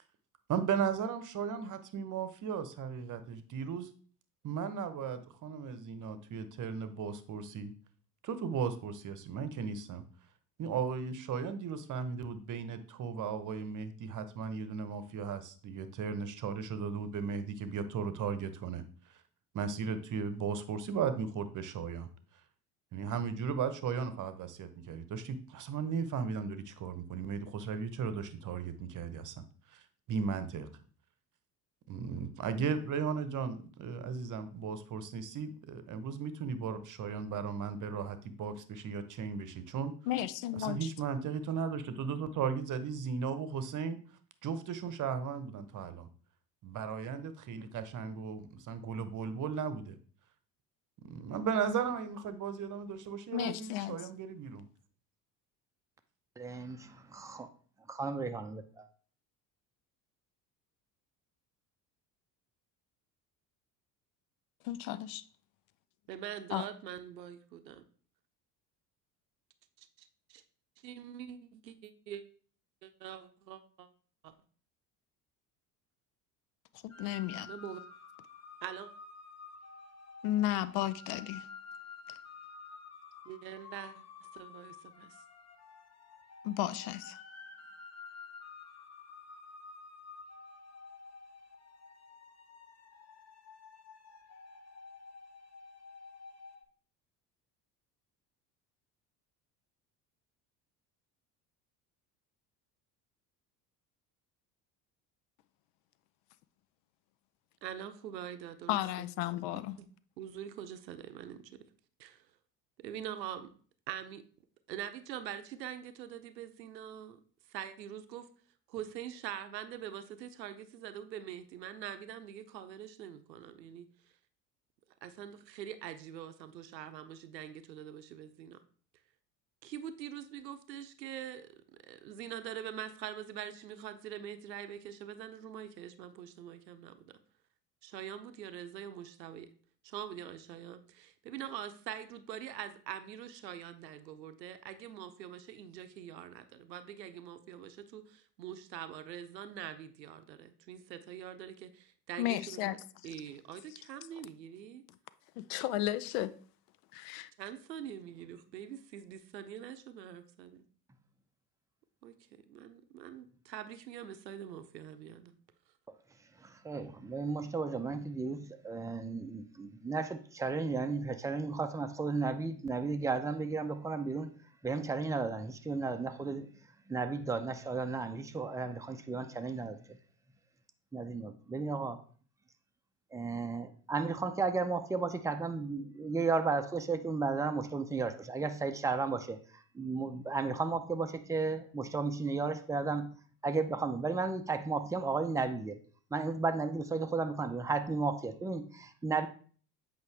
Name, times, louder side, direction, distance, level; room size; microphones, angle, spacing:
voice 1, 0.5-3.9 4.4-7.7 8.2-10.0 10.6-18.8 19.5-22.1 22.9-29.4 29.7-29.8 30.1-30.7 31.9-40.0 40.6-44.0 44.4-46.1 46.6-50.0 51.0-54.6, right 6 dB, 40° right, 0.9 m, -36 dB
voice 2, 40.1-40.9 53.3-54.1 64.6-65.2 66.5-66.6 76.8-77.5 80.2-81.5 86.4-87.2 108.7-109.8 152.2-152.8 155.4-156.3 156.9-157.3, left 13 dB, 60° left, 0.6 m, -34 dB
voice 3, 56.4-57.5 57.9-58.9 166.4-174.3 174.6-176.5 176.9-179.8 180.9-182.0 183.1-189.4 189.7-193.2 193.4-195.8 196.1-199.3, right 4 dB, 5° right, 0.6 m, -34 dB
voice 4, 66.1-67.8 69.8-70.4 70.8-72.2 72.8-73.9 74.2-74.3 77.5-77.8 78.6-78.9 83.3-84.0 84.3-85.2 107.6-109.1 109.8-109.9 110.2-111.7 112.0-112.2 112.8-113.5 113.9-114.2 114.7-117.2 117.5-118.3 118.7-123.9 125.0-128.6 129.6-137.1 137.8-139.5 139.8-152.8 153.0-154.8 157.4-160.6 162.0-162.2 162.5-165.3, right 10 dB, 80° right, 0.7 m, -44 dB
sound 1, 76.9-96.6, left 4 dB, 30° left, 1.2 m, -51 dB
8.1 x 5.2 x 3.4 m
figure-of-eight pair, 65°, 50 cm